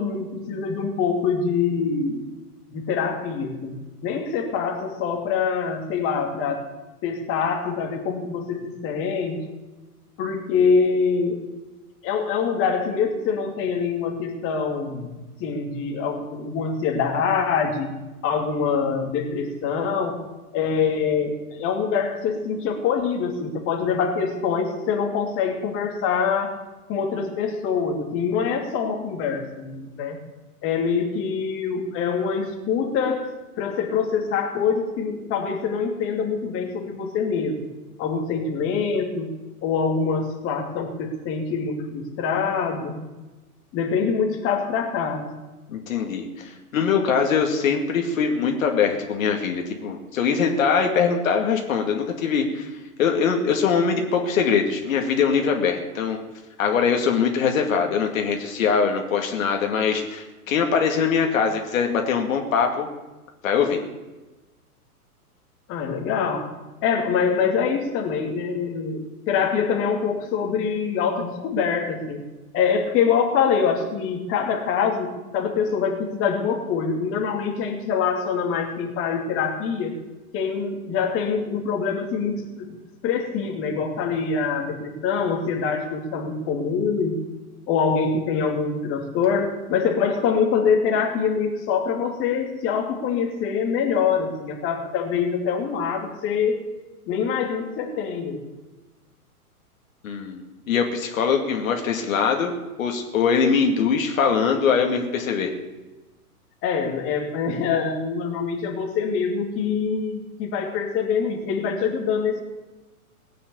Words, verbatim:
precisa de um pouco de, de terapia. Nem que você faça só para, sei lá, para testar, assim, para ver como você se sente, porque é um, é um lugar, assim, mesmo que você não tenha nenhuma questão, assim, de alguma ansiedade, alguma depressão, é, é um lugar que você se sente acolhido, assim, você pode levar questões que você não consegue conversar com outras pessoas, assim, não é só uma conversa, né? É meio que é uma escuta para você processar coisas que talvez você não entenda muito bem sobre você mesmo. Algum sentimento, ou alguma situação que você se sente muito frustrado. Depende muito de caso para caso. Entendi. No meu caso, eu sempre fui muito aberto com a minha vida. Tipo, se alguém sentar e perguntar, eu respondo. Eu nunca tive... Eu, eu, eu sou um homem de poucos segredos. Minha vida é um livro aberto. Então, agora eu sou muito reservado. Eu não tenho rede social, eu não posto nada, mas quem aparecer na minha casa e quiser bater um bom papo, vai ouvir. Ah, legal. É, mas, mas é isso também. Né? Terapia também é um pouco sobre autodescoberta, assim. É, é porque, igual eu falei, eu acho que cada caso, cada pessoa vai precisar de uma coisa. E normalmente a gente relaciona mais quem faz terapia, quem já tem um problema assim, muito expressivo, né? Igual eu falei, a depressão, a ansiedade, que está muito comum, ou alguém que tem algum transtorno, mas você pode também fazer terapia meio que só para você se autoconhecer melhor, assim, talvez até um lado que você nem imagina que você tem. Hum. E é o psicólogo que mostra esse lado, ou, ou ele me induz falando, aí eu mesmo perceber? É, é, é, normalmente é você mesmo que, que vai percebendo isso, ele vai te ajudando nesse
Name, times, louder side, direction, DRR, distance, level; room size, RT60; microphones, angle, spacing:
voice 1, 0.0-2.2 2.7-6.6 7.0-9.4 10.2-11.4 12.0-15.1 15.4-18.0 18.2-20.2 20.5-26.5 26.9-30.2 30.6-33.3 33.6-37.6 38.0-39.3 39.6-43.0 43.7-45.3 65.7-66.5 66.8-72.2 72.5-80.0 80.3-82.7 83.0-87.2 87.7-96.6 97.1-98.4 106.6-112.4, left 6 dB, 30° left, 2 dB, 2.7 m, -24 dB
voice 2, 45.7-52.7 53.0-56.2 56.6-62.9 63.4-63.8 100.0-100.4 100.7-105.5, left 6 dB, 60° left, 3 dB, 2.4 m, -22 dB
18.0 x 8.5 x 8.4 m, 1.1 s
hypercardioid pair, 130°, 46 cm